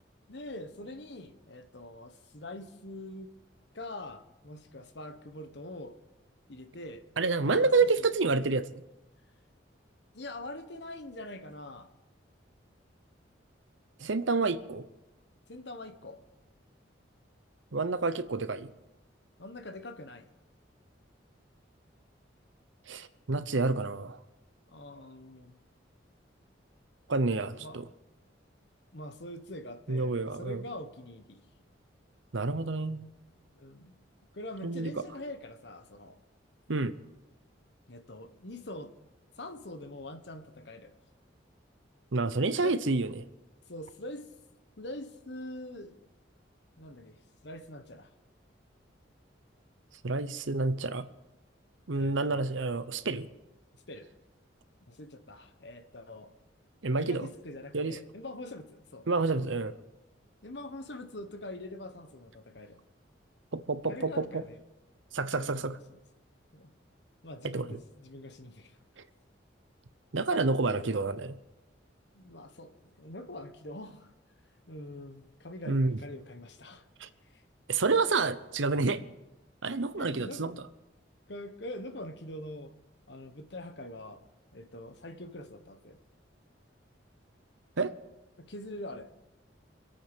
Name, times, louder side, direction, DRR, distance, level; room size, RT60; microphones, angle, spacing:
voice 1, 0.3-3.3 3.7-6.0 6.5-7.0 7.4-8.1 10.1-11.9 15.5-16.2 19.4-20.3 24.7-25.5 27.6-27.8 28.9-31.4 33.5-34.0 34.3-36.2 37.9-38.9 39.4-40.9 42.6-42.8 43.7-44.3 44.8-46.0 46.8-47.2 47.4-48.1 51.9-52.5 53.9-54.1 54.9-56.3 57.0-59.1 60.4-62.8 63.9-64.6 65.2-66.0 66.5-66.7 67.2-68.8 72.1-74.1 74.7-76.9 77.3-77.4 78.9-79.1 80.0-80.4 81.3-82.7 83.1-84.2 84.5-86.0 88.4-89.1, left 1 dB, 60° left, 8 dB, 1.3 m, -44 dB
voice 2, 7.2-8.8 14.0-14.8 17.7-18.7 22.9-24.2 27.1-27.8 29.9-30.6 32.3-33.1 34.6-34.9 36.7-36.9 42.1-43.1 50.0-51.1 51.9-53.3 56.8-57.3 57.7-58.0 59.1-59.7 63.5-64.4 65.1-65.8 67.4-67.8 70.1-71.4 75.7-76.0 77.0-77.1 77.7-79.0 79.6-80.5 87.8-87.9, right 3 dB, 80° right, 13 dB, 0.9 m, -28 dB
26.0 x 8.8 x 5.3 m, 1.0 s
head